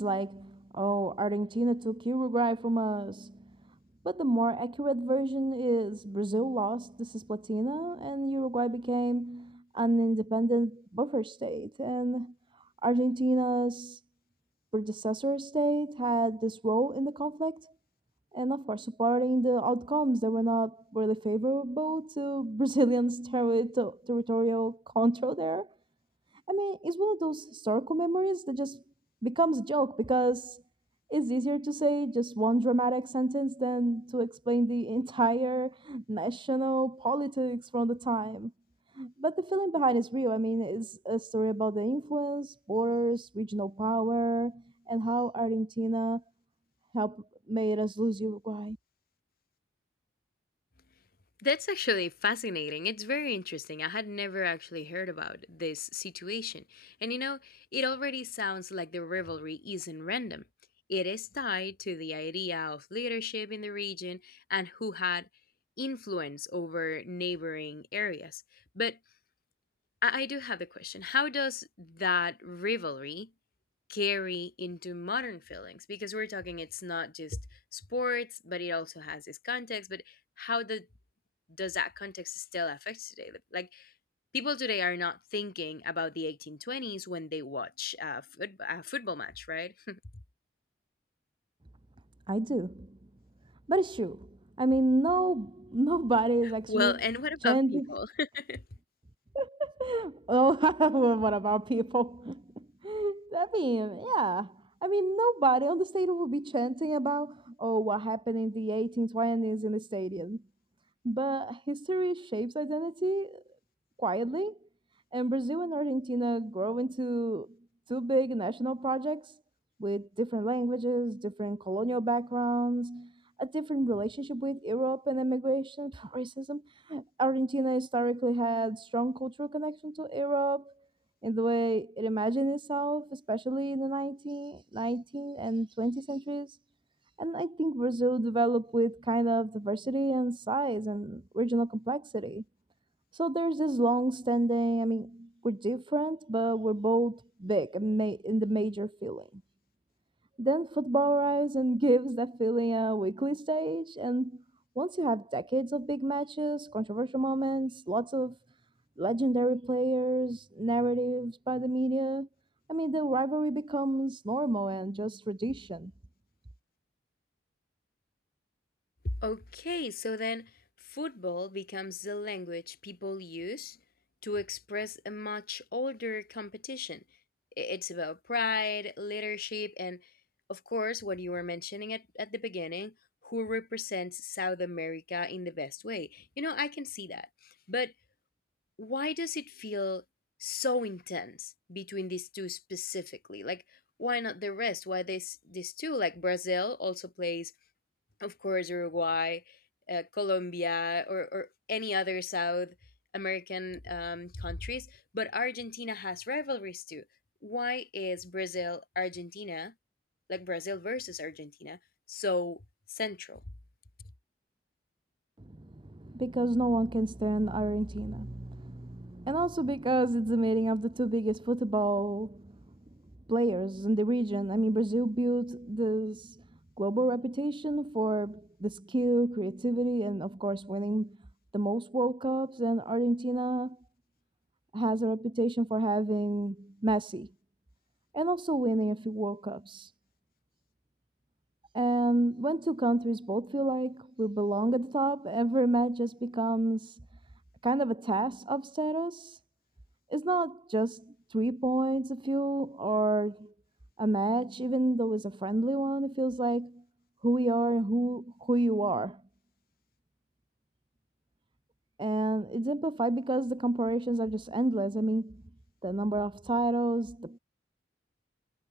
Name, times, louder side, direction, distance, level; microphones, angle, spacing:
voice 1, 0.0-3.3 4.0-12.3 12.8-14.0 14.7-17.7 18.3-25.7 26.5-28.8 29.2-30.6 31.1-38.5 38.9-46.2 46.9-48.8 92.3-92.9 93.7-94.3 94.6-97.0 97.4-97.9 99.3-104.5 104.8-110.4 111.0-113.4 114.0-114.6 115.1-117.5 117.9-119.3 119.8-123.1 123.4-130.7 131.2-136.6 137.2-142.4 143.1-149.3 150.4-154.3 154.8-158.3 159.0-162.3 162.7-165.9 215.6-215.7 216.0-222.4 223.3-226.4 226.8-231.2 231.5-233.8 234.7-237.3 238.1-239.9 241.7-247.0 247.6-249.4 250.1-253.5 254.0-256.8 257.2-259.2 262.0-265.4 265.8-267.4, right 2 dB, 30° right, 0.8 m, -29 dB
voice 2, 51.4-60.4 60.9-65.3 65.8-68.4 68.7-69.0 70.0-73.3 73.9-77.4 77.7-80.0 80.4-80.9 81.6-83.9 84.3-90.0 96.7-98.6 169.2-170.5 170.9-173.8 174.2-177.0 177.6-180.0 180.5-182.9 183.2-187.3 187.7-187.9 188.8-190.0 190.4-193.6 194.0-197.5 198.2-199.4 199.9-202.7 203.1-204.9 205.1-207.0 207.4-209.7 210.3-211.8 212.1-212.6 212.9-213.4, left 4 dB, 55° left, 1.7 m, -34 dB
head